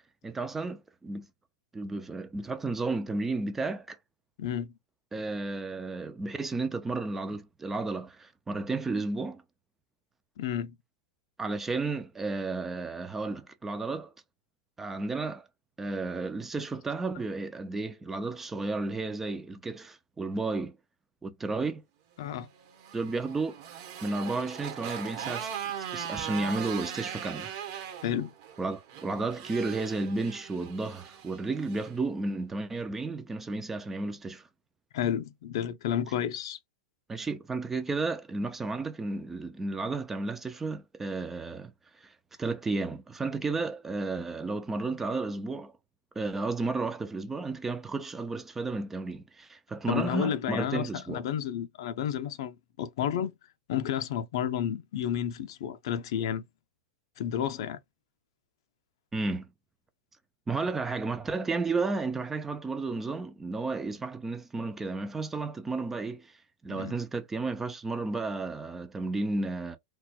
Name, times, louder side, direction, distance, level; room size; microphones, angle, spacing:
voice 1, 0.2-1.3 1.7-4.0 5.1-9.4 11.4-14.1 14.8-15.5 15.8-20.8 21.2-21.8 22.9-23.6 24.0-27.5 28.6-34.4 37.1-41.7 42.0-42.1 42.4-45.7 46.2-51.2 59.1-59.5 60.5-66.4 66.6-69.8, right 3 dB, 10° right, 0.3 m, -32 dB
voice 2, 4.4-4.7 10.4-10.8 22.2-22.5 28.0-28.3 34.9-36.6 49.9-53.3 53.7-56.4 57.2-57.8 66.7-67.0, left 9 dB, 60° left, 0.5 m, -31 dB
Motorcycle, 22.5-31.9, right 9 dB, 40° right, 1.0 m, -40 dB
4.2 x 2.2 x 2.3 m
supercardioid pair, 160°, 3 cm